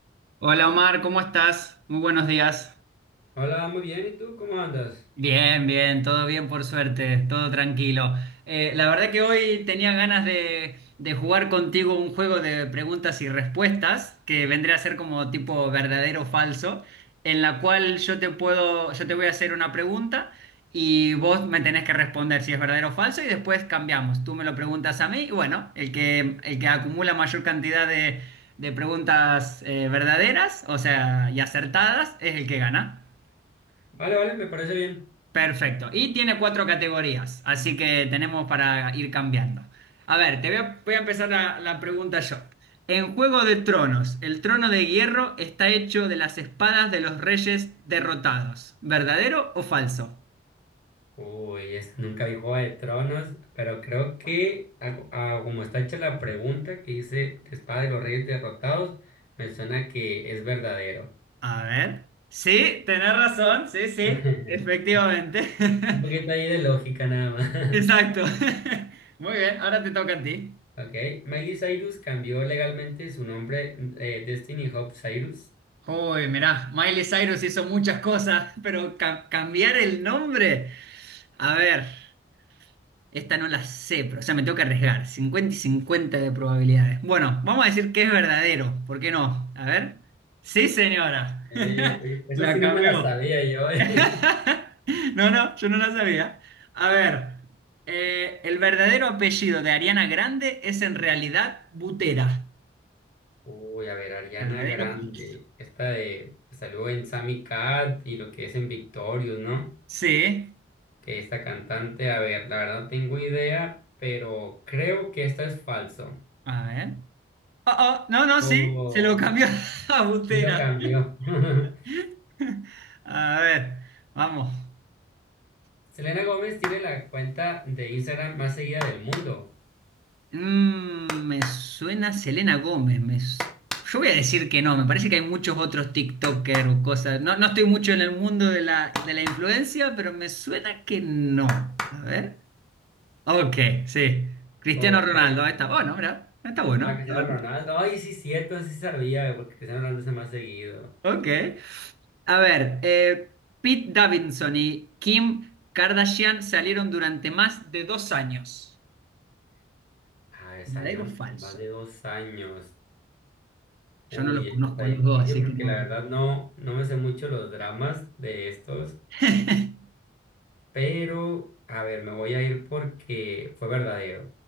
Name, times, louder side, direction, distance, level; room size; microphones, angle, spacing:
voice 1, 0.4-2.7 5.2-33.0 35.3-39.7 40.1-42.5 42.9-50.1 61.4-62.0 62.3-64.2 64.5-66.1 67.7-70.5 75.9-82.1 83.1-90.0 90.5-92.0 92.4-93.0 93.8-97.4 97.9-102.4 104.4-105.1 109.9-110.5 116.5-117.0 117.7-120.9 121.9-122.1 122.4-123.9 124.2-124.7 130.3-133.5 133.8-142.3 143.3-144.4 144.6-147.4 151.0-151.9 152.3-153.3 153.6-155.5 155.7-158.7 160.7-161.6 164.1-165.9 169.1-169.8, right 6 dB, 60° right, 0.4 m, -23 dB
voice 2, 3.4-5.0 33.9-35.0 51.2-58.9 59.4-61.1 64.0-64.6 65.9-67.8 70.8-75.4 91.5-94.2 103.5-106.3 106.6-109.7 111.1-116.2 118.4-119.3 120.3-121.8 126.0-129.5 144.8-145.3 146.8-150.9 160.3-162.7 164.1-168.9 170.7-174.3, left 1 dB, 50° left, 2.1 m, -29 dB
sound 1, 126.5-126.9 128.8-129.5 131.1-131.7 133.4-134.0 136.2-136.8 138.9-139.6 141.5-142.1 143.2-143.3 143.7-143.9, equal, 5° left, 0.9 m, -33 dB
9.4 x 5.8 x 3.4 m
head